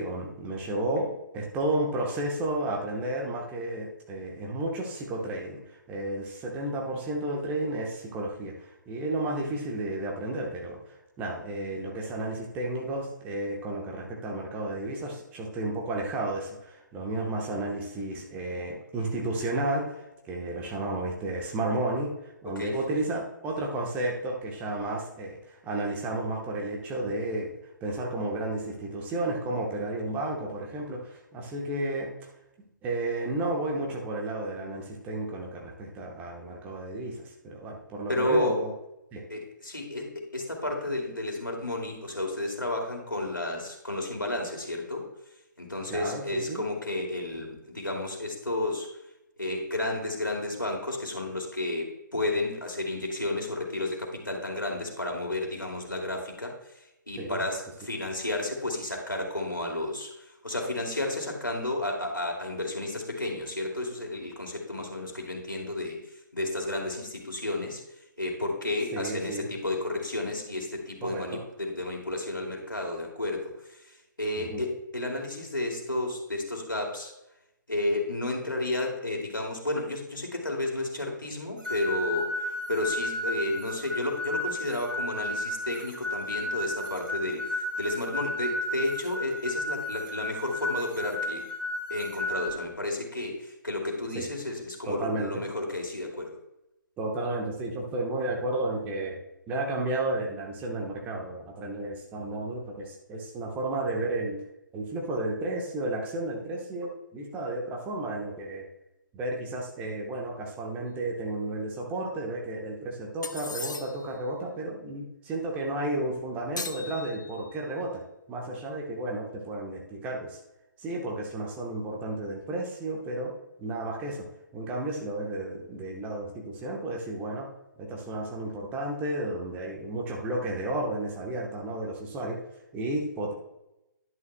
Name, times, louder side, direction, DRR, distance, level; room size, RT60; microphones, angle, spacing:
voice 1, 0.0-27.5 27.8-32.1 32.8-38.7 39.1-39.2 45.9-46.6 57.2-57.4 68.9-69.5 71.0-71.4 74.4-74.6 94.1-94.3 94.9-95.4 97.0-99.2 99.5-104.4 104.7-108.7 109.1-118.0 118.3-120.4 120.8-124.3 124.5-127.5 127.8-132.4 132.7-133.3, right 2 dB, 15° right, -1 dB, 1.1 m, -32 dB
voice 2, 22.4-22.8 38.1-38.6 39.3-45.1 45.6-48.9 49.4-56.5 57.1-60.1 60.4-66.0 66.3-67.8 68.2-73.8 74.2-77.1 77.7-82.3 82.7-91.4 91.9-96.4, left 2 dB, 80° left, 1 dB, 2.3 m, -32 dB
sound 1, 81.6-92.5, left 1 dB, 90° right, 1.8 m, -33 dB
sound 2, 113.2-114.2 116.6-117.6, left 4 dB, 65° left, 0.7 m, -38 dB
11.0 x 9.4 x 2.2 m, 0.90 s
figure-of-eight pair, 135°, 11 cm